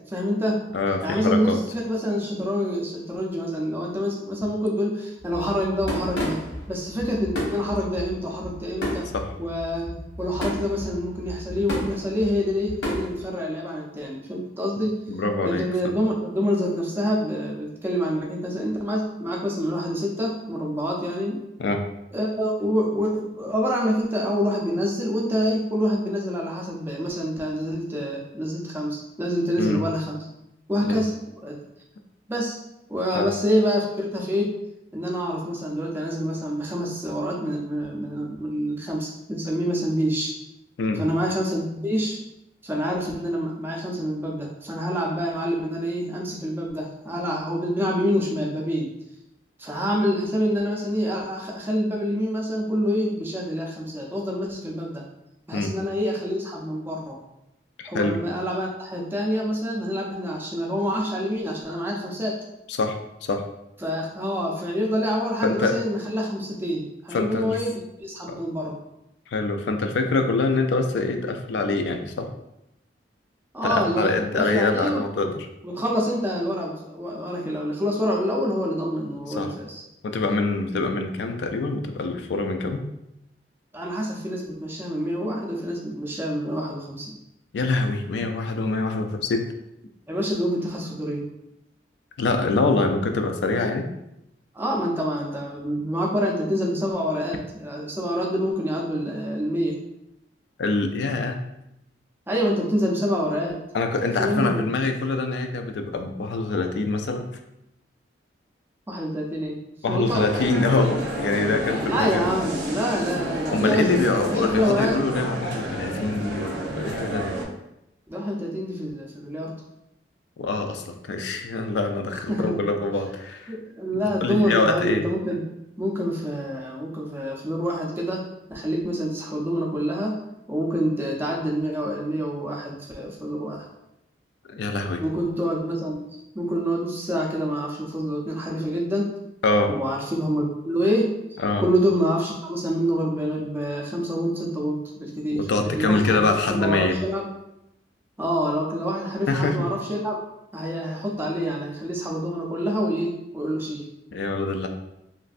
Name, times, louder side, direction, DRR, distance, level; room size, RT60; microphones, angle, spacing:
voice 1, 0.1-0.6 1.0-6.4 6.7-9.1 9.4-15.0 15.4-21.4 22.1-30.3 30.7-31.1 31.4-31.6 32.3-32.6 32.9-34.5 34.9-40.4 40.9-42.2 42.6-48.9 49.6-55.0 55.5-57.2 57.8-62.4 63.8-68.8 73.5-75.3 75.6-79.8 83.7-87.1 90.1-91.3 94.5-99.8 102.3-103.6 104.2-104.6 108.9-109.6 109.9-110.2 111.8-113.9 114.2-115.0 118.1-119.5 122.3-122.6 123.5-125.5 125.8-128.2 128.5-130.1 130.5-133.7 135.0-139.1 139.7-147.2 148.2-150.2 150.5-153.9, equal, 10° right, -2 dB, 0.4 m, -26 dB
voice 2, 0.7-1.6 9.1-9.3 15.1-15.7 21.6-21.8 29.6-29.8 30.8-31.0 33.1-33.3 40.8-41.0 55.5-55.7 57.8-58.2 62.7-63.0 63.3-63.4 65.4-65.7 67.1-67.6 68.3-68.4 69.3-72.3 73.6-75.4 79.4-79.5 80.0-82.8 87.5-89.5 92.2-93.9 100.6-101.4 103.7-107.3 109.8-112.2 113.5-117.4 120.4-123.5 124.2-125.0 134.5-135.0 139.4-139.7 141.4-141.6 145.3-147.0 149.3-149.6 154.1-154.7, left 3 dB, 65° left, 6 dB, 0.3 m, -24 dB
sound 1, 5.2-13.2, left 1 dB, 90° left, 1.1 m, -33 dB
sound 2, 110.1-117.4, right 1 dB, 80° right, 0.6 m, -30 dB
3.1 x 2.5 x 2.5 m, 0.86 s
head